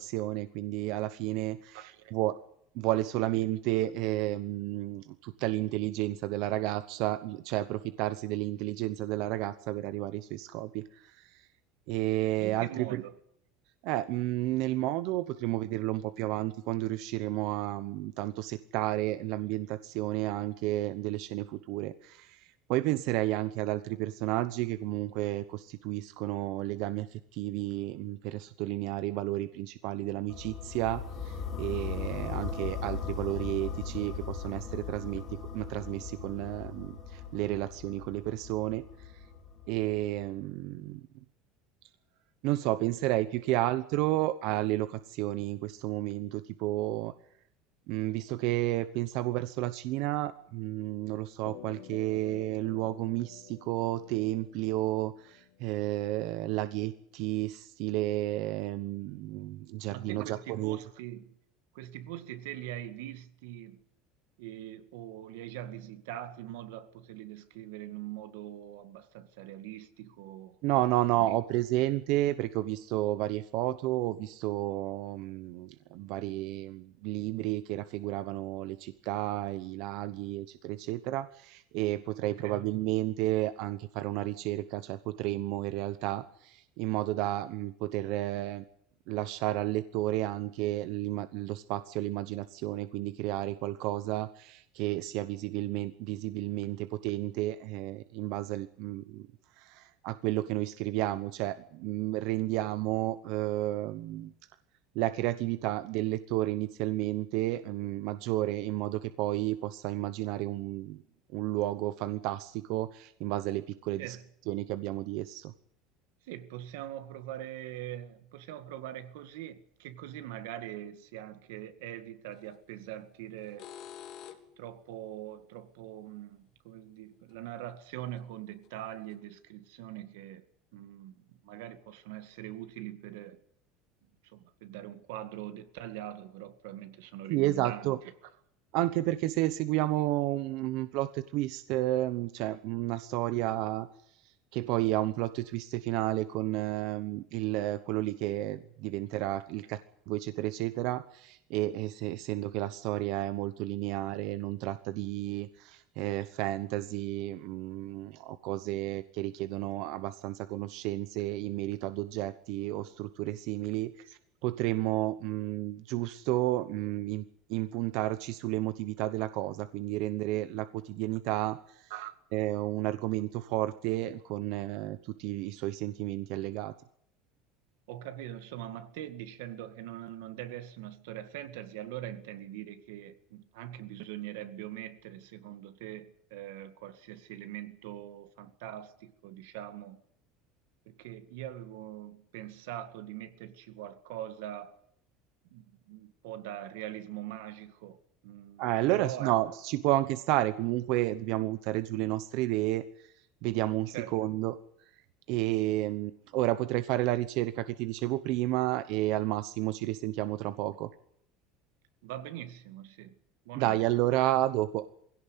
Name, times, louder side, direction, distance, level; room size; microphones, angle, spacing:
voice 1, 0.0-2.3 2.7-11.5 11.9-13.0 13.8-39.2 39.7-41.0 42.4-47.1 47.9-60.8 70.6-88.6 89.1-99.3 99.6-104.3 104.9-111.0 111.3-114.2 114.5-115.5 137.3-138.0 138.7-143.9 144.2-149.8 150.1-163.9 164.4-167.2 167.5-171.9 172.3-176.7 198.6-203.1 203.4-204.6 205.3-210.9 213.6-214.9, right 16 dB, 60° right, 1.0 m, -31 dB
voice 2, 1.7-2.1 12.4-13.2 59.9-61.3 61.7-63.8 64.4-70.8 71.1-71.4 82.2-82.6 114.0-114.3 116.2-123.7 124.6-130.4 130.7-133.4 134.2-137.9 149.6-149.7 164.0-164.1 171.9-172.1 177.9-190.0 190.9-194.8 195.5-198.0 198.2-199.4 203.9-204.2 212.0-213.2 213.5-213.8, right 13 dB, 90° right, 2.1 m, -42 dB
sound 1, 30.3-40.2, left 6 dB, 30° left, 3.9 m, -39 dB
sound 2, 51.5-56.1, left 12 dB, 90° left, 4.6 m, -51 dB
sound 3, 122.3-122.6 123.4-124.6 127.3-127.4 128.2-128.3 128.6-128.7 129.1-129.2, left 9 dB, 50° left, 3.4 m, -47 dB
21.5 x 17.0 x 8.3 m
cardioid pair, 160°, 0 cm